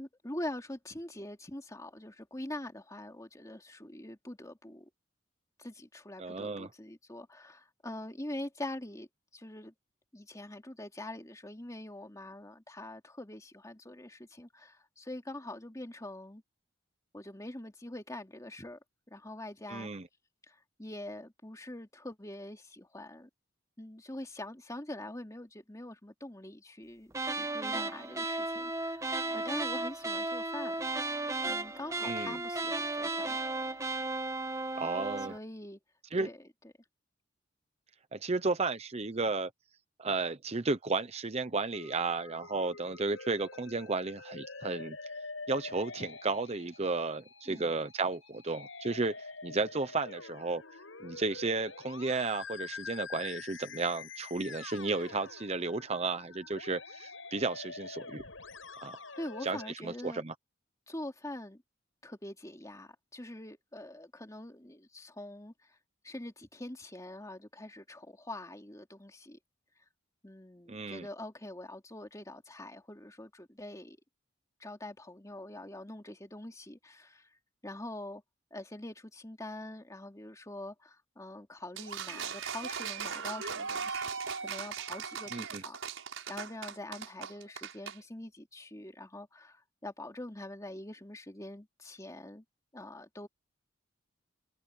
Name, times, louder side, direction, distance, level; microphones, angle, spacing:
voice 1, 0.0-4.9 5.6-9.1 9.3-9.7 10.1-16.4 17.1-18.8 19.1-19.9 20.5-23.3 23.8-30.7 31.4-33.4 35.3-35.8 36.2-36.7 47.5-47.7 59.2-60.2 60.9-61.6 62.0-65.8 66.0-69.4 70.2-74.0 74.6-77.4 77.6-78.2 78.5-84.0 84.4-85.8 86.3-92.4 92.7-93.3, left 1 dB, 15° left, 2.7 m, -44 dB
voice 2, 6.2-6.7 19.7-20.1 32.0-32.4 34.8-35.3 36.1-36.3 38.1-39.5 40.0-45.0 45.5-49.2 49.4-50.6 51.0-58.3 58.8-59.0 59.4-60.3 70.7-71.1 85.3-85.6, right 3 dB, 35° right, 0.8 m, -33 dB
sound 1, 27.1-35.4, right 2 dB, 15° right, 1.1 m, -34 dB
Musical instrument, 41.7-59.7, left 4 dB, 80° left, 8.0 m, -46 dB
Clapping and Yelling, 81.8-88.0, right 6 dB, 85° right, 5.5 m, -38 dB
head